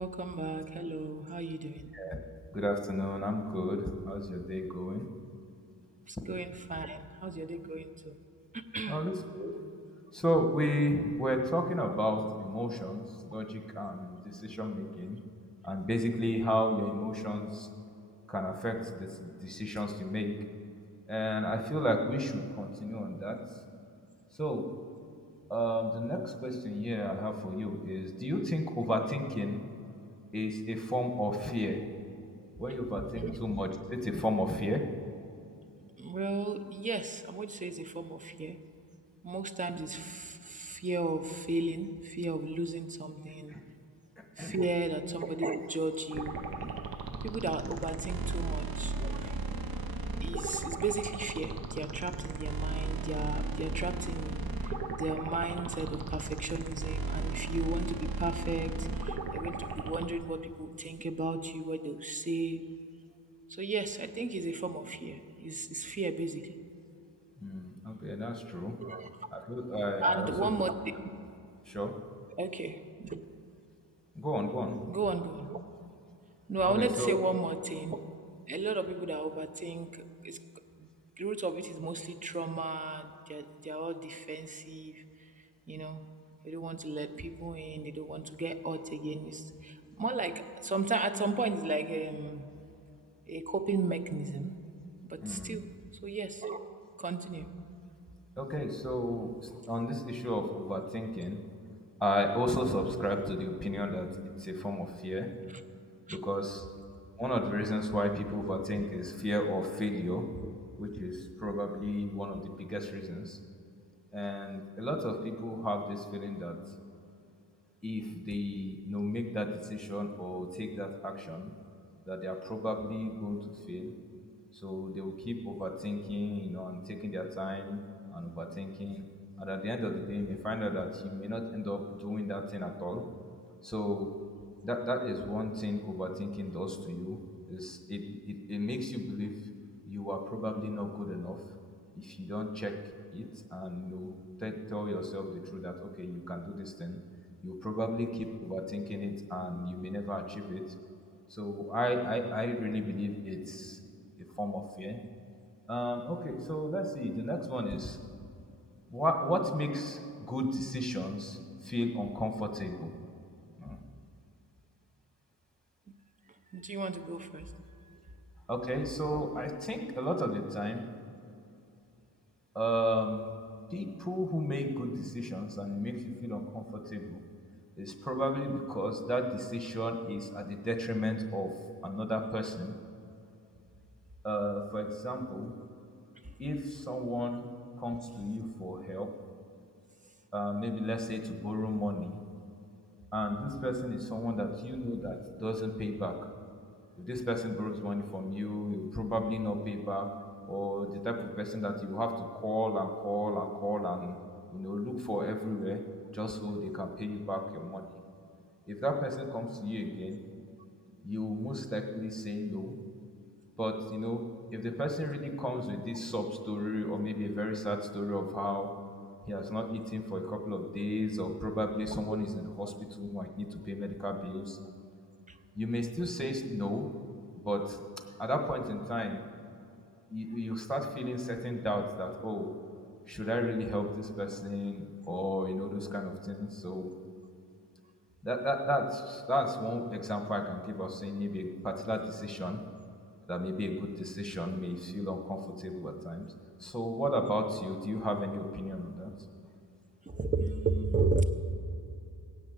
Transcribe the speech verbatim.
Welcome back. Hello. How are you doing? Good afternoon. I'm good. How's your day going? It's going fine. How's your day going too? Oh, that's good. So we were talking about emotions, logic, and decision making, and basically how your emotions can affect the s- decisions you make. And I feel like we should continue on that. So um, the next question here I have for you is: do you think overthinking is a form of fear? When you overthink too much, is it a form of fear? Well, yes, I'm going to say it's a form of fear. Most times it's f- fear of failing, fear of losing something, fear that somebody will judge you. People that overthink too much is is basically fear. They are trapped in their mind. They are they are trapped in their mindset of perfectionism. And if you want to be perfect, you're going to be wondering what people think about you, what they'll say. So yes, I think it's a form of fear. It's, it's fear basically. Okay, that's true. I feel I, I And also one more thing. sure. Okay, Go on, go on. go on, go on. No, I Okay, wanted to say one so more thing. A lot of people that overthink, it's, the root of it is mostly trauma. They're, they're all defensive, you know. They don't want to let people in. They don't want to get hurt again. It's more like sometimes at some point it's like um, a coping mechanism, but still. So yes, continue. okay, so s- on this issue of overthinking, I also subscribe to the opinion that it's a form of fear because one of the reasons why people overthink is fear of failure, which is probably one of the biggest reasons. And a lot of people have this feeling that if they you know make that decision or take that action, that they are probably going to fail. So they will keep overthinking, you know, and taking their time and overthinking. And at the end of the day, you may find out that you may not end up doing that thing at all. So that that is one thing overthinking does to you. Is it, it, it makes you believe you are probably not good enough if you don't check it and you know te- tell yourself the truth that okay, you can do this thing. You probably keep overthinking it and you may never achieve it. So i i, I really believe it's a form of fear. Um okay, so let's see, the next one is: what what makes good decisions feel uncomfortable? Do you want to go first? Okay, so I think a lot of the time, um, people who make good decisions and it makes you feel uncomfortable is probably because that decision is at the detriment of another person. Uh, for example, if someone comes to you for help, uh, maybe let's say to borrow money, and this person is someone that you know that doesn't pay back. If this person borrows money from you, he will probably not pay back, or the type of person that you have to call and call and call and you know look for everywhere just so they can pay you back your money. If that person comes to you again, you will most likely say no. But you know, if the person really comes with this sub story or maybe a very sad story of how he has not eaten for a couple of days, or probably someone is in the hospital who might need to pay medical bills, you may still say no, but at that point in time, you, you start feeling certain doubts that, oh, should I really help this person, or you know, those kind of things. So that, that that's that's one example I can give of saying maybe a particular decision that may be a good decision may feel uncomfortable at times. So what about you? Do you have any opinion on that?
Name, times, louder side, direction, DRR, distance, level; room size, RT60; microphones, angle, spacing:
voice 1, 0.0-2.0 6.1-8.2 8.5-9.0 33.2-33.4 35.8-38.6 39.2-43.5 44.4-46.8 47.2-49.4 50.2-62.6 63.5-66.5 68.8-69.3 70.0-70.9 72.3-73.2 74.9-75.6 76.5-78.0 78.5-80.4 80.8-80.9 81.2-85.3 85.7-86.0 86.4-92.4 93.3-94.5 95.1-95.7 96.0-96.7 97.0-97.5 105.5-105.6 106.1-106.2 166.5-167.5 167.8-168.0 186.2-186.4 222.1-222.2 225.3-225.4 250.1-251.2, right 3 dB, 20° right, 10 dB, 0.6 m, -35 dB
voice 2, 2.5-5.1 8.9-9.5 10.1-15.2 15.6-17.7 18.3-20.3 21.1-23.4 24.4-24.7 25.5-29.6 30.3-31.8 32.6-34.8 43.5-43.6 44.4-44.5 47.7-47.8 67.4-68.8 69.3-70.5 71.7-72.0 74.1-74.8 76.7-77.2 95.2-95.6 98.4-101.4 102.0-105.3 106.1-106.6 107.2-110.2 110.8-113.4 114.1-116.6 117.8-121.5 122.1-123.4 123.7-123.9 124.6-127.8 128.1-129.0 129.4-133.0 133.6-134.1 134.6-137.2 137.5-139.4 139.9-141.4 141.9-142.7 143.1-143.2 143.5-144.1 144.4-147.0 147.4-150.6 151.3-153.8 154.4-155.0 155.7-158.0 158.9-162.9 163.6-163.8 168.5-170.8 172.5-173.3 173.7-177.2 177.8-181.5 181.8-182.7 184.2-185.5 186.4-187.5 187.8-189.1 190.3-192.2 193.1-196.2 197.0-200.1 200.5-204.1 204.5-205.8 206.1-207.9 208.7-210.2 211.0-212.8 213.6-214.3 214.5-218.7 219.3-224.6 225.5-226.9 227.4-227.8 228.2-229.2 230.1-232.5 233.1-236.9 238.2-242.6 243.3-246.2 246.6-249.1, equal, ahead, 3 dB, 1.2 m, -34 dB
sound 1, 46.1-60.1, right 3 dB, 55° right, 0.9 m, -36 dB
17.5 x 10.0 x 7.9 m, 2.7 s
wide cardioid pair, 175°, 44 cm